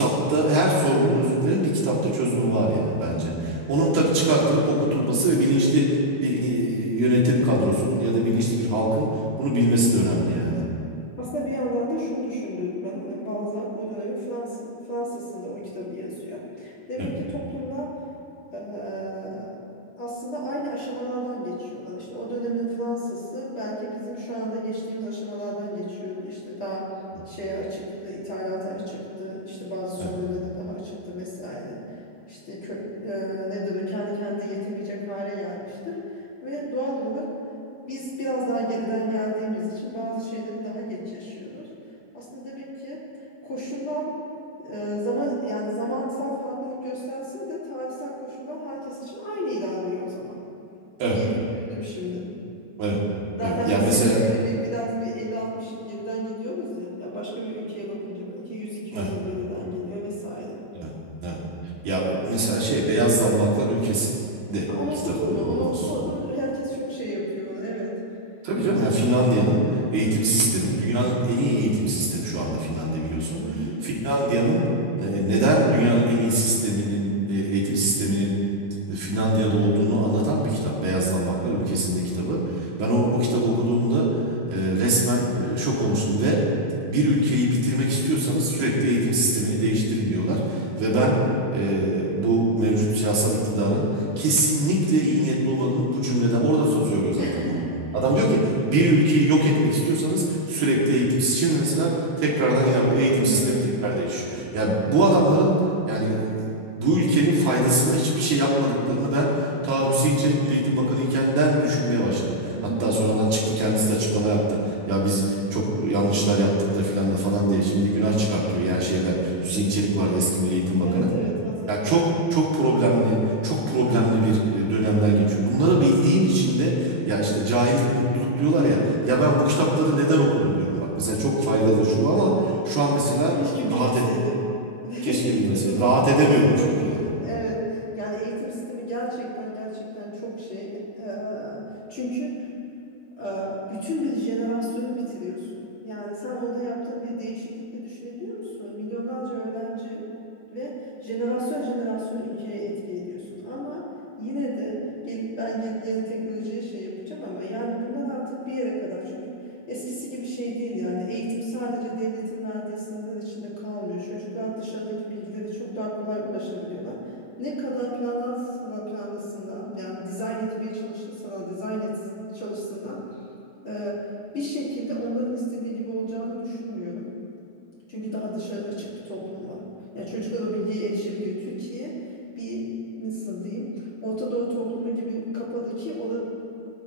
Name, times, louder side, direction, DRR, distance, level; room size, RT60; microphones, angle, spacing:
voice 1, 0.0-10.6 17.0-17.1 30.0-30.1 51.0-51.2 52.8-53.0 53.4-54.2 58.9-59.1 60.7-60.9 61.2-61.4 61.8-64.2 64.5-64.7 65.1-65.7 68.4-69.6 69.9-73.4 73.8-74.7 75.0-78.4 78.9-84.2 84.5-86.4 86.9-91.2 91.5-93.9 94.2-97.6 97.9-105.6 105.9-106.5 106.8-112.5 112.8-121.1 121.7-122.0 122.3-128.8 129.0-133.4 133.7-134.0 135.0-136.5 136.8-137.1, right 1 dB, 75° right, -5 dB, 4.6 m, -22 dB
voice 2, 11.1-17.9 18.5-19.5 20.0-26.9 27.3-31.9 32.3-37.3 37.9-41.7 42.1-43.0 43.4-44.1 44.6-50.4 51.1-51.3 51.6-52.3 53.4-60.6 64.7-68.0 70.0-70.4 73.4-73.8 93.7-94.2 97.2-97.8 103.1-103.7 112.5-113.0 120.8-122.1 128.5-129.0 133.3-134.4 134.8-135.8 136.2-142.3 143.2-150.0 150.5-150.7 151.0-153.8 154.2-154.8 155.0-159.4 159.7-167.0 167.4-172.0 172.3-173.0 173.6-174.0 174.3-177.1 177.9-179.6 179.9-181.9 182.4-182.7 182.9-186.2, equal, 35° left, -7 dB, 2.7 m, -31 dB
24.0 x 11.5 x 3.1 m, 2.6 s
omnidirectional pair, 4.5 m